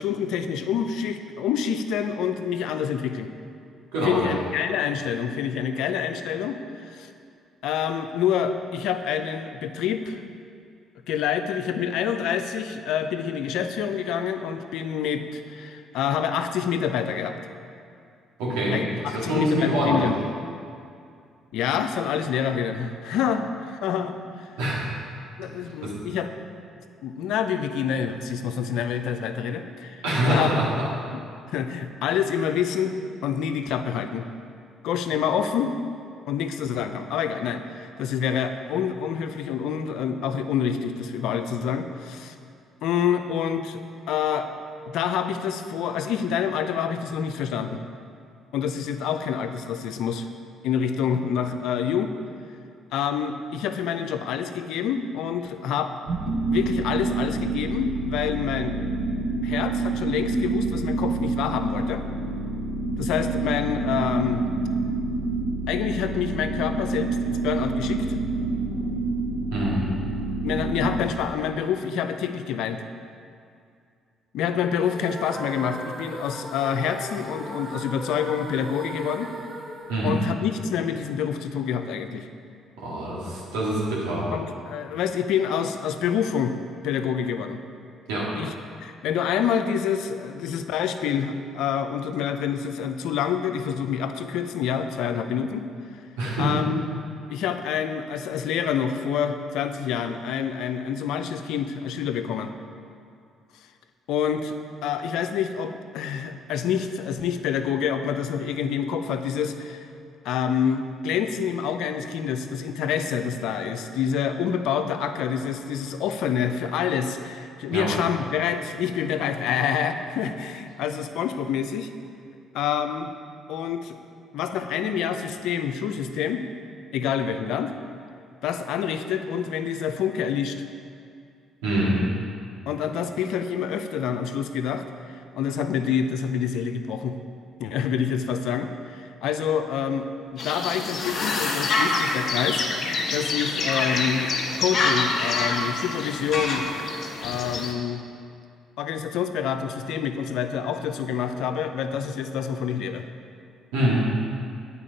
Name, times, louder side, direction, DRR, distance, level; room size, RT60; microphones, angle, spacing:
voice 1, 0.0-3.3 4.0-7.1 7.6-10.2 11.1-17.4 18.7-20.2 21.5-24.5 25.4-26.3 27.0-30.0 30.3-30.5 31.5-33.0 33.2-34.3 34.8-35.7 36.3-42.4 42.8-43.8 44.1-44.5 44.9-47.8 48.5-50.3 50.6-52.1 52.9-55.9 56.3-58.8 59.4-62.1 63.0-64.5 65.7-68.1 70.4-72.8 74.3-79.3 80.0-82.3 84.3-86.6 86.8-87.6 88.4-95.7 96.4-96.8 97.3-102.5 104.1-109.9 110.2-121.9 122.5-123.1 123.5-124.0 124.3-126.4 126.9-127.7 128.4-130.7 132.7-137.2 137.6-144.3 144.6-146.7 147.2-148.0 148.8-153.0, left 8 dB, 75° left, 8 dB, 0.4 m, -27 dB
voice 2, 3.9-4.3 18.4-18.8 19.1-20.1 24.6-24.8 25.8-25.9 30.0-30.8 69.5-69.9 79.9-80.2 82.8-84.3 88.1-88.3 96.2-96.6 117.7-117.9 131.6-132.0 153.7-154.0, right 1 dB, 85° right, -6 dB, 1.9 m, -24 dB
sound 1, 56.1-71.1, right 3 dB, 50° right, 0.8 m, -27 dB
airy female vocal, 74.8-80.9, right 1 dB, 35° right, 1.3 m, -38 dB
sound 2, 140.4-147.7, left 3 dB, 55° left, 1.2 m, -26 dB
8.4 x 4.5 x 5.1 m, 2.4 s
supercardioid pair, 60°, 0 cm